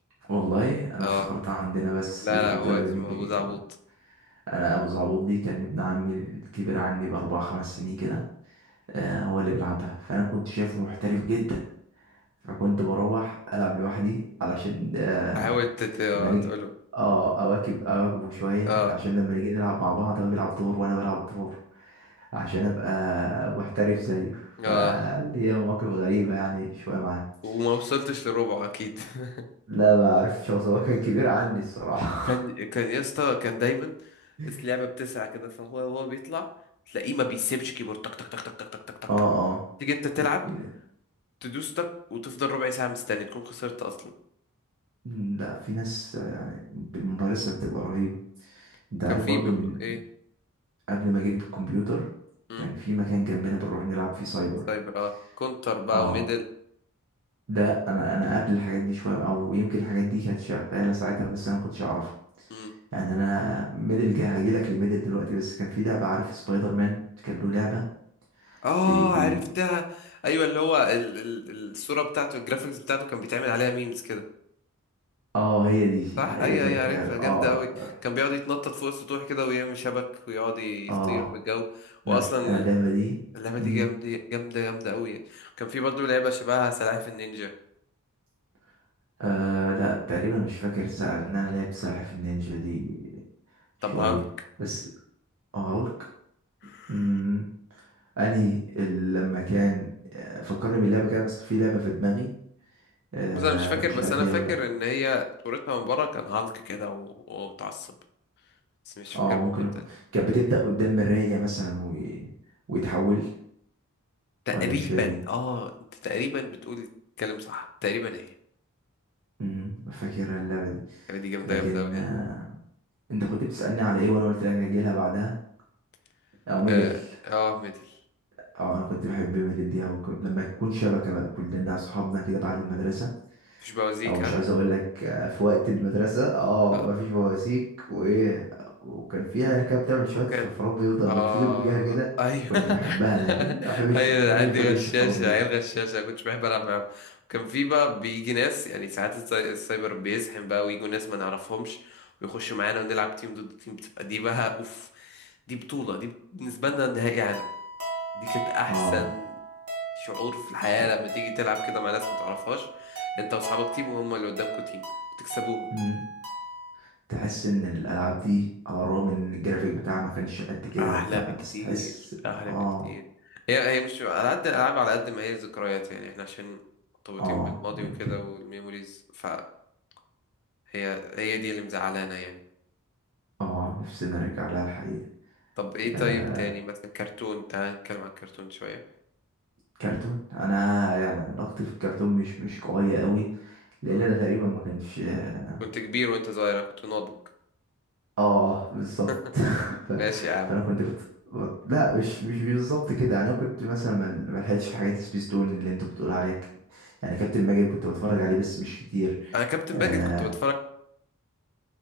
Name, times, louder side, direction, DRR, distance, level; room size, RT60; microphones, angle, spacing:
voice 1, 0.3-3.3 4.5-8.2 8.9-11.6 12.4-15.5 16.1-16.4 16.9-27.6 29.7-32.4 34.4-34.6 39.1-39.6 40.5-40.6 45.0-50.0 50.9-52.1 52.6-54.7 55.9-56.2 57.5-62.1 62.4-62.7 62.9-67.8 68.9-69.4 75.3-77.9 80.9-81.3 82.1-83.2 83.6-83.9 89.2-92.9 93.8-94.2 94.6-94.8 95.5-95.9 96.9-97.5 98.2-102.3 103.1-104.5 109.1-112.3 112.7-113.3 114.5-115.2 119.4-121.1 121.4-122.4 123.1-125.3 126.5-126.9 128.5-133.1 133.5-133.7 134.0-137.6 137.9-138.4 138.8-142.1 142.5-145.3 158.7-159.0 165.7-166.0 167.1-172.1 172.5-172.9 177.2-178.1 183.4-185.0 185.9-186.4 189.8-195.6 198.2-200.9 201.3-206.4 206.7-209.3 209.7-210.3, right 1 dB, 65° right, -3 dB, 0.5 m, -27 dB
voice 2, 2.2-3.6 13.9-14.1 15.4-16.7 18.7-18.9 24.6-25.0 27.4-29.4 32.3-33.9 34.4-36.5 36.9-38.7 39.8-40.5 41.4-44.1 49.1-49.4 49.8-50.0 52.5-52.7 54.7-55.1 55.4-56.4 62.5-62.7 68.6-74.2 76.2-77.7 78.0-82.7 83.3-87.5 93.8-94.2 96.6-97.1 103.3-107.9 109.0-109.4 114.5-115.7 116.0-116.9 117.2-118.3 121.1-122.1 126.7-126.9 127.3-127.7 133.6-134.3 136.7-136.9 140.3-140.5 141.1-141.8 142.2-143.0 143.3-157.5 158.2-159.3 160.0-164.8 165.2-165.7 170.8-171.2 171.5-171.9 172.2-172.6 172.8-173.0 173.5-176.6 177.1-179.0 179.2-179.4 180.7-182.4 185.6-188.1 188.4-188.8 193.9-194.1 195.6-197.1 200.0-200.5 209.3-210.5, left 5 dB, 50° left, 6 dB, 0.3 m, -29 dB
Short Lullaby Song, 157.3-166.7, right 4 dB, 90° right, 0.9 m, -35 dB
3.5 x 2.2 x 2.8 m, 0.68 s
head